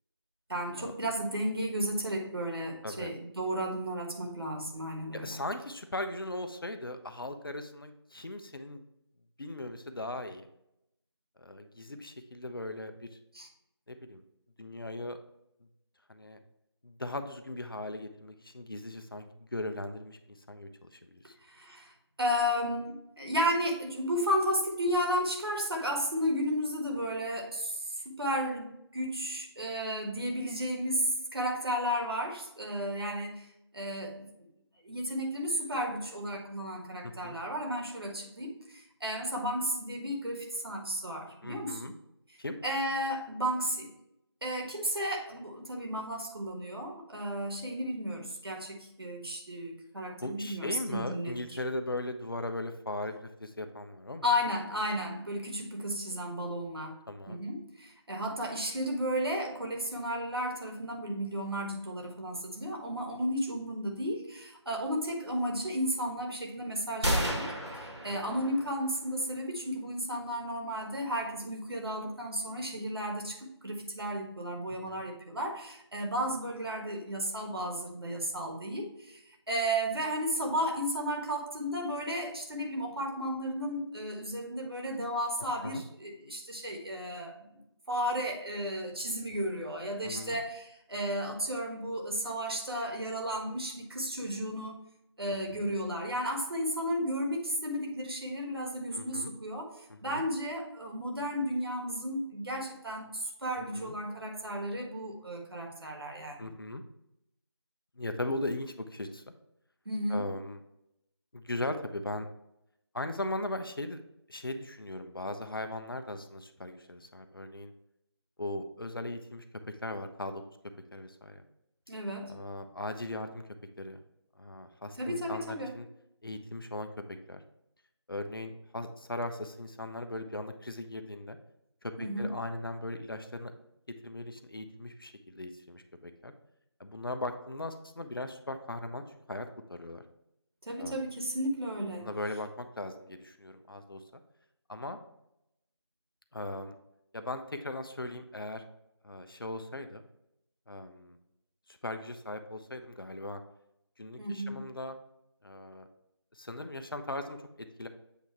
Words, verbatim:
Yani, çok biraz da dengeyi gözeterek, böyle, Tabii. şey, doğru adımlar atmak lazım. Aynen Ya, öyle. sanki süper gücün olsaydı halk arasında kimsenin bilmemesi daha iyi. Eee, gizli bir şekilde, böyle, bir, ne bileyim, dünyayı, hani, daha düzgün bir hâle getirmek için gizlice sanki görevlendirilmiş bir insan gibi çalışabilirsin. Emm, yani, bu fantastik dünyadan çıkarsak aslında günümüzde de, böyle, süper güç, eee, diyebileceğimiz karakterler var. Eee, yani, eee, yeteneklerini süper güç olarak kullanan Hı hı. karakterler var. Hemen şöyle açıklayayım. Eee, mesela Banksy diye bir grafiti sanatçısı var, Hı biliyor hı. musun? Kim? Eee, Banksy. Eee, kimse bu tabii mahlas kullanıyor. Eee, şeyini bilmiyoruz, gerçek, eee, kişiliği, Bu karakterini bilmiyoruz, şey mi? kimdir, nedir? İngiltere'de, böyle, duvara, böyle, fare grafitisi yapan var, o mu? Aynen, aynen. Böyle küçük bir kız çizen balonla. Hı Tamam. hı. Eee, hatta işleri, böyle, koleksiyonerler tarafından, böyle, milyonlarca dolara falan satılıyor ama onun hiç umurunda değil. Eee, onun tek amacı insanlığa bir şekilde mesaj vermek. Eee, anonim kalmasının da sebebi çünkü bu insanlar normalde herkes uykuya daldıktan sonra şehirlerde çıkıp grafitiler yapıyorlar, Hı boyamalar hı. yapıyorlar. Eee, bazı bölgelerde yasal, bazılarında yasal değil. Eee, ve, hani, sabah insanlar kalktığında, böyle, işte, ne bileyim, apartmanlarının, eee, üzerinde, böyle, devasa bir, Hı. eee, işte, şey, eee, fare, eee, çizimi görüyor ya da, Hı işte, hı. eee, atıyorum bu savaşta yaralanmış bir kız çocuğunu, Hı eee, hı. görüyorlar. Yani, aslında insanların görmek istemedikleri şeyleri biraz da Hı gözüne hı. sokuyor. Hı hı. Bence, eee, modern dünyamızın gerçekten Hı süper gücü hı. olan karakterleri bu, eee, karakterler Hı yani. hı. Ya, tabii o da ilginç bakış açısı. Hı hı. Emm, güzel tabii. Ben aynı zamanda ben şey de şey düşünüyorum, bazı hayvanlar da aslında süper güçlere sahip. Örneğin bu özel eğitilmiş köpekler var, K dokuz köpekler vesaire. Evet. Aaa, acil yardım köpekleri, aaa, hasta Tabii, tabii, insanlar tabii. için eğitilmiş olan köpekler. Örneğin has sarı hastası insanlar, böyle, bir anda krize girdiğinde Hı köpekleri hı. aniden, böyle, ilaçlarını getirmeleri için eğitilmiş bir şekilde yetiştirilmiş köpekler. Ya, bunlara baktığında aslında birer süper kahraman çünkü hayat kurtarıyorlar. Tabii, Aaa, tabii, kesinlikle öyle. buna böyle bakmak lazım diye düşünüyorum az da olsa. Ama, emm, ya, ben tekrardan söyleyeyim, eğer, aaa, şey olsaydı, emm, süper güce sahip olsaydım galiba Hı günlük hı. yaşamımda, aaa, sanırım yaşam tarzımı çok etkiler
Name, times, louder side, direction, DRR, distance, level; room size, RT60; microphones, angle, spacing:
voice 1, 0.5-5.4 13.3-13.5 21.5-21.9 22.2-33.5 33.7-34.3 34.8-41.9 42.6-43.9 44.4-51.4 54.2-56.9 57.3-67.5 68.0-79.2 79.5-87.3 87.9-94.8 95.2-99.7 100.0-106.5 109.8-110.3 121.9-122.3 125.0-125.7 132.0-132.3 140.6-142.1 154.2-154.6, equal, 60° right, 1 dB, 1.5 m, -33 dB
voice 2, 5.1-8.8 9.4-10.5 11.4-13.1 13.9-14.2 14.6-15.2 16.1-16.4 16.8-21.3 37.0-37.4 41.4-41.9 42.4-42.6 50.2-54.3 57.1-57.4 74.9-75.1 85.6-85.8 90.0-90.4 95.5-95.7 98.9-99.3 99.9-100.2 103.6-104.0 106.4-106.8 108.0-109.2 110.1-110.6 111.3-112.3 112.9-114.0 114.3-117.7 118.4-120.4 120.9-121.4 122.3-123.4 123.8-124.0 124.4-125.9 126.2-126.9 127.3-127.4 128.1-131.4 131.8-133.5 134.0-136.3 136.8-140.0 140.8-141.0 142.0-144.2 144.7-145.0 146.3-146.7 147.1-148.7 149.0-150.0 150.7-151.2 151.7-153.4 154.0-155.0 155.4-155.9 156.3-157.9, left 1 dB, 55° left, 8 dB, 0.6 m, -38 dB
sound 1, 67.0-68.9, equal, 85° right, 2.1 m, -32 dB
8.1 x 2.7 x 4.4 m, 0.82 s
figure-of-eight pair, 170°, 14 cm